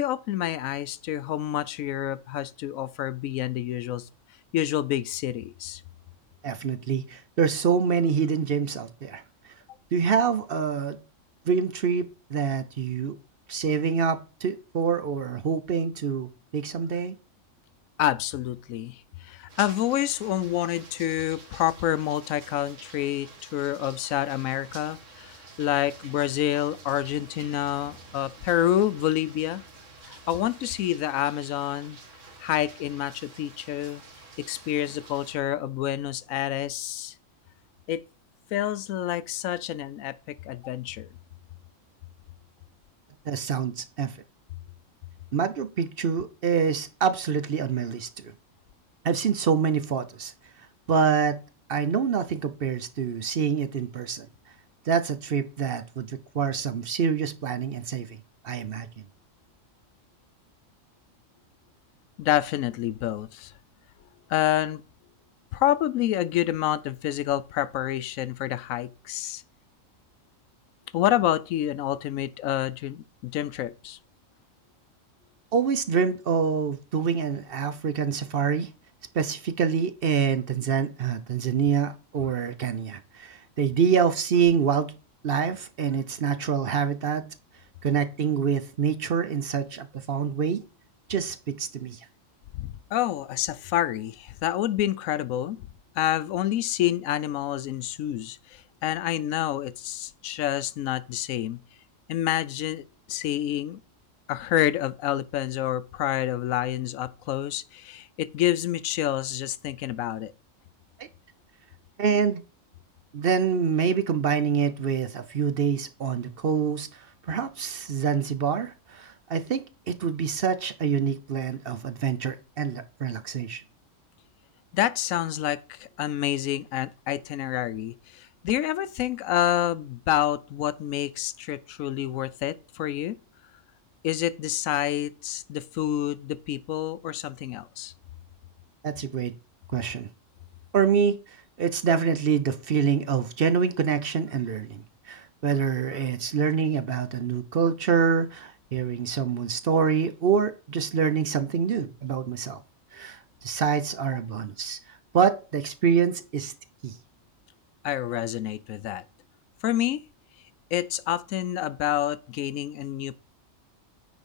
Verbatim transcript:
You opened my eyes to how much Europe has to offer beyond the usual usual big cities. Definitely. There's so many hidden gems out there. Do you have a dream trip that you saving up to for or hoping to take someday? Absolutely. I've always wanted to proper multi-country tour of South America, like Brazil, Argentina, uh, Peru, Bolivia. I want to see the Amazon, hike in Machu Picchu, experience the culture of Buenos Aires. It feels like such an, an epic adventure. That sounds epic. Machu Picchu is absolutely on my list too. I've seen so many photos, but I know nothing compares to seeing it in person. That's a trip that would require some serious planning and saving, I imagine. Definitely both. And probably a good amount of physical preparation for the hikes. What about you and ultimate uh, gym, gym trips? Always dreamed of doing an African safari, specifically in Tanzan- uh, Tanzania or Kenya. The idea of seeing wildlife in its natural habitat, connecting with nature in such a profound way, just speaks to me. Oh, a safari. That would be incredible. I've only seen animals in zoos, and I know it's just not the same. Imagine seeing a herd of elephants or pride of lions up close. It gives me chills just thinking about it. Right? And then maybe combining it with a few days on the coast, perhaps Zanzibar. I think it would be such a unique blend of adventure and la- relaxation. That sounds like amazing an itinerary. Do you ever think about what makes trip truly worth it for you? Is it the sights, the food, the people, or something else? That's a great question. For me, it's definitely the feeling of genuine connection and learning. Whether it's learning about a new culture, hearing someone's story, or just learning something new about myself. The sights are a bonus, but the experience is the key. I resonate with that. For me, it's often about gaining a new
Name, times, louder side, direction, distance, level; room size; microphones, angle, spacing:
voice 1, 0.0-4.1 4.5-5.8 18.0-29.6 30.1-32.0 32.4-34.0 34.4-37.1 37.9-38.0 38.5-41.1 62.2-63.5 64.3-64.8 65.5-69.4 70.9-74.0 92.5-95.7 96.0-101.6 102.1-103.8 104.3-110.3 124.7-133.2 134.0-137.9 157.8-159.0 159.6-160.0 160.7-163.1, left 12 dB, 90° left, 1.0 m, -28 dB
voice 2, 6.4-9.2 9.9-11.0 11.5-13.2 13.5-17.1 43.2-44.2 45.3-48.3 49.0-50.3 50.9-51.4 51.7-54.3 54.9-58.2 58.4-58.9 75.5-78.7 79.1-84.9 85.2-87.2 87.8-90.6 91.1-92.0 111.0-111.1 112.0-112.4 113.1-123.6 138.8-139.3 139.7-140.1 140.7-152.6 152.9-156.5 156.8-157.0, right 6 dB, 55° right, 0.8 m, -26 dB
sound 1, 19.5-35.4, right 3 dB, 70° right, 1.8 m, -49 dB
9.3 x 3.9 x 5.3 m
omnidirectional pair, 1.4 m